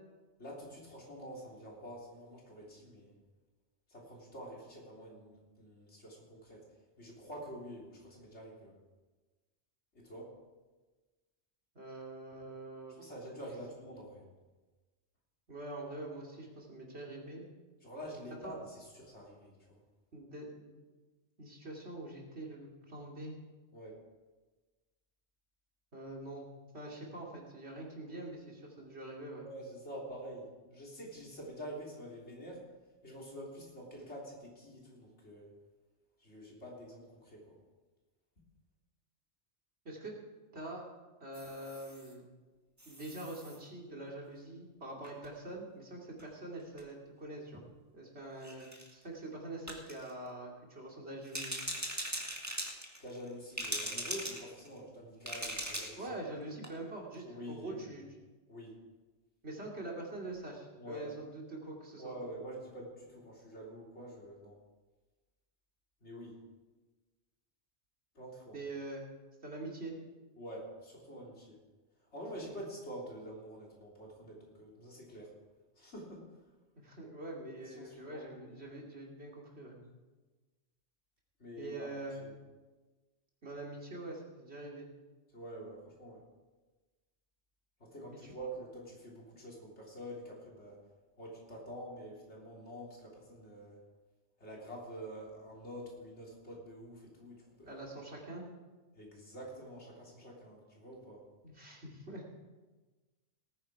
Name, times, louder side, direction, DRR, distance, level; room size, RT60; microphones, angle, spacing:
voice 1, 0.4-3.2 3.9-6.7 7.0-8.8 10.0-10.3 13.0-14.2 17.8-19.8 23.7-24.0 29.4-32.7 33.0-35.5 36.2-37.6 53.0-56.1 57.2-57.9 58.5-58.8 60.8-61.1 62.0-64.6 66.0-66.4 68.2-68.6 70.4-71.6 72.1-75.3 75.8-76.2 77.4-78.6 81.4-82.3 85.3-86.2 87.8-90.8 91.2-93.8 94.4-97.7 99.0-101.2, equal, 70° left, -3 dB, 3.7 m, -47 dB
voice 2, 11.7-13.0 15.5-17.5 18.4-18.6 20.1-20.8 21.4-23.4 25.9-26.5 26.7-29.5 39.8-40.1 40.5-40.8 41.2-42.2 42.8-47.6 47.9-51.6 56.0-58.1 59.4-62.2 68.5-69.0 69.4-70.0 76.8-79.8 81.6-82.2 83.4-84.9 88.1-88.4 97.6-98.5 101.4-102.2, right 2 dB, 60° right, -2 dB, 3.1 m, -44 dB
sound 1, 41.3-42.1 42.8-43.6 45.0-45.3 46.2-46.3 46.6-46.8 47.5-47.7 48.4-48.9 49.7-50.1 51.2-53.3 53.6-54.8 55.2-56.0 56.4-56.5 56.6-56.7, right 1 dB, 15° right, 1.9 m, -40 dB
18.0 x 9.7 x 4.8 m, 1.2 s
omnidirectional pair, 1.2 m